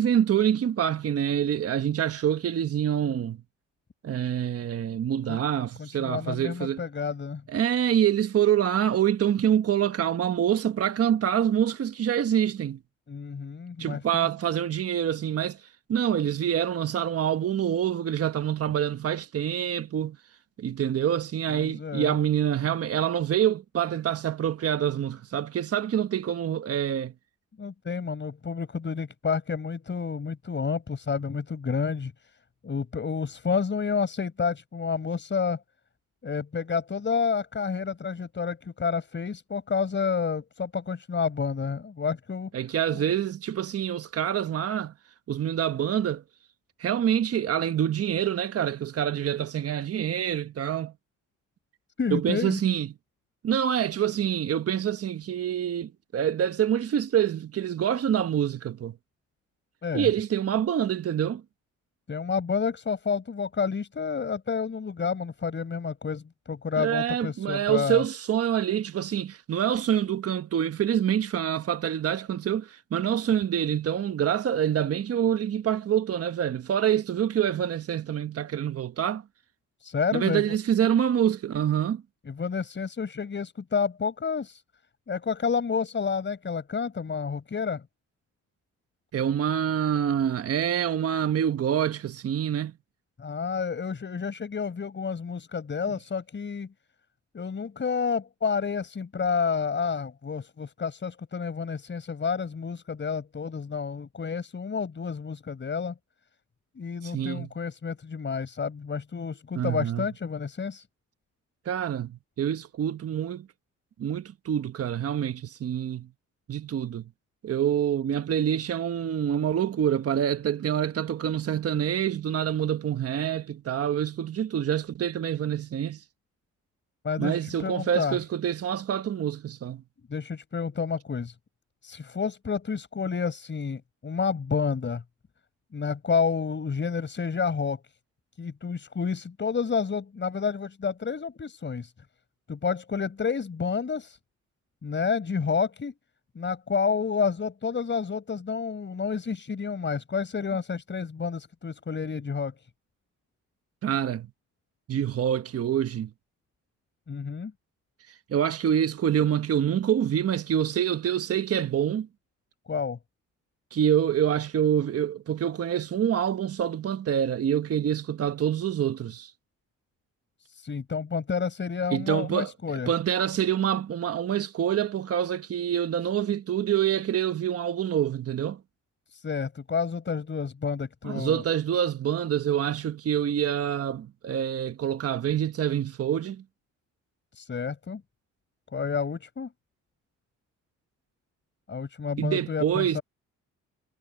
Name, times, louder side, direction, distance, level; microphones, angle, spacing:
voice 1, 0.0-3.4 4.0-6.8 7.5-12.8 13.8-15.6 15.9-20.2 20.6-27.1 42.5-44.9 45.3-46.2 46.8-50.9 52.1-52.9 53.4-58.9 59.9-61.4 66.8-79.2 80.1-82.0 89.1-92.7 107.1-107.5 109.5-110.1 111.6-113.5 114.0-116.1 116.5-117.0 117.4-126.0 127.2-129.8 153.8-154.3 154.9-156.1 158.3-162.1 163.7-169.3 171.9-178.6 181.0-186.4 192.2-193.0, right 9 dB, 50° right, 1.2 m, -26 dB
voice 2, 5.8-7.4 13.1-14.3 21.5-22.1 27.6-32.1 32.6-35.6 36.2-42.5 42.9-43.1 52.0-52.6 59.8-60.1 62.1-68.0 79.8-80.6 82.3-84.6 85.1-87.8 93.2-96.7 97.3-105.9 106.8-110.8 127.0-128.2 130.1-131.3 131.8-135.0 135.7-137.8 138.4-141.9 142.5-144.2 144.8-145.9 146.4-152.5 157.1-157.5 162.7-163.0 170.5-172.9 179.1-181.4 187.4-188.0 188.7-189.5 191.7-193.0, left 6 dB, 40° left, 5.3 m, -30 dB
cardioid pair, 90°, 30 cm